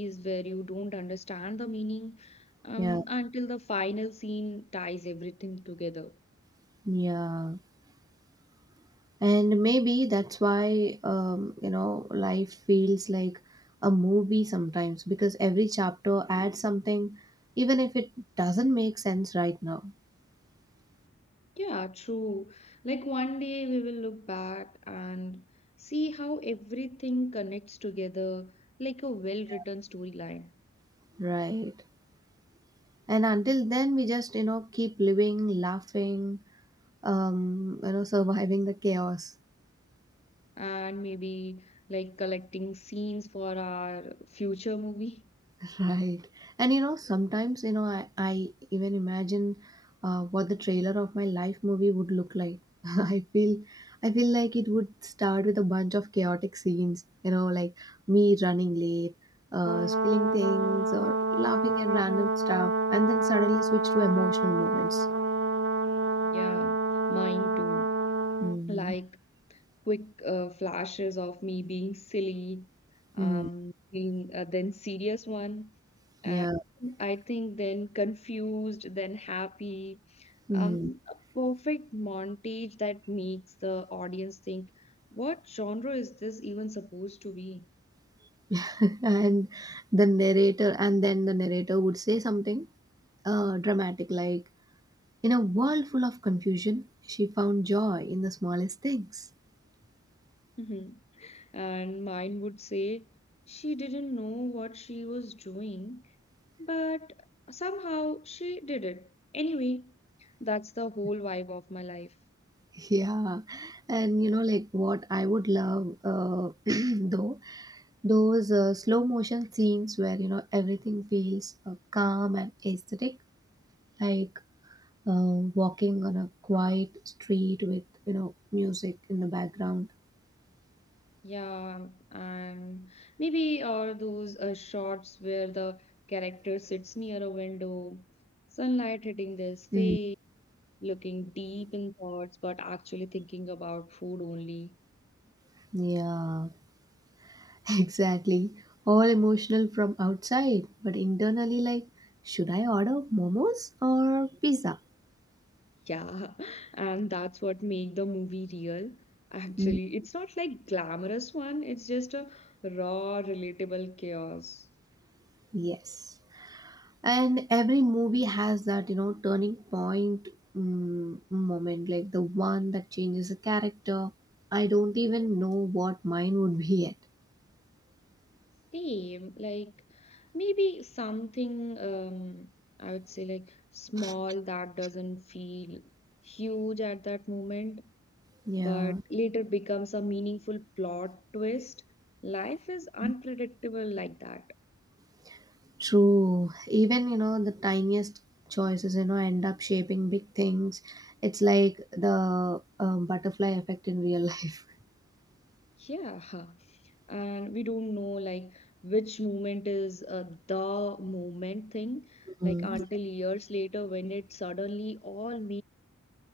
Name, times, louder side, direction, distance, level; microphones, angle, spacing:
voice 1, 0.0-6.1 21.6-25.5 25.8-28.5 28.8-30.5 40.6-45.2 66.2-66.8 67.1-67.9 68.7-69.2 69.5-69.6 69.9-72.7 73.1-75.7 76.2-76.5 76.8-84.7 85.1-87.7 100.6-103.1 103.5-106.0 106.6-107.1 107.5-109.1 109.3-109.9 110.4-112.1 131.2-135.8 136.1-138.0 138.6-140.2 140.8-144.7 155.9-159.0 159.3-164.7 178.7-182.5 182.8-185.8 186.2-187.8 188.6-191.7 192.2-194.5 205.8-206.6 207.1-215.6, left 1 dB, 30° left, 6.9 m, -34 dB
voice 2, 6.9-7.6 9.2-13.4 13.8-17.2 17.6-18.1 18.4-19.9 29.5-29.6 31.2-31.7 33.1-36.4 37.0-39.3 45.6-59.1 59.5-65.1 68.4-68.9 73.2-73.5 76.2-76.6 80.5-80.9 88.5-92.7 93.2-94.4 95.2-99.3 112.7-123.2 124.0-124.3 125.1-129.9 139.7-140.0 145.7-146.5 147.2-151.9 152.2-154.8 159.6-159.8 165.5-170.2 170.5-174.1 174.5-176.9 184.0-184.1 188.5-189.0 193.0-193.1 195.3-195.4 195.8-198.1 198.5-204.6 212.4-212.8, right 1 dB, 20° right, 2.5 m, -28 dB
Brass instrument, 59.6-68.6, right 3 dB, 55° right, 2.2 m, -28 dB
head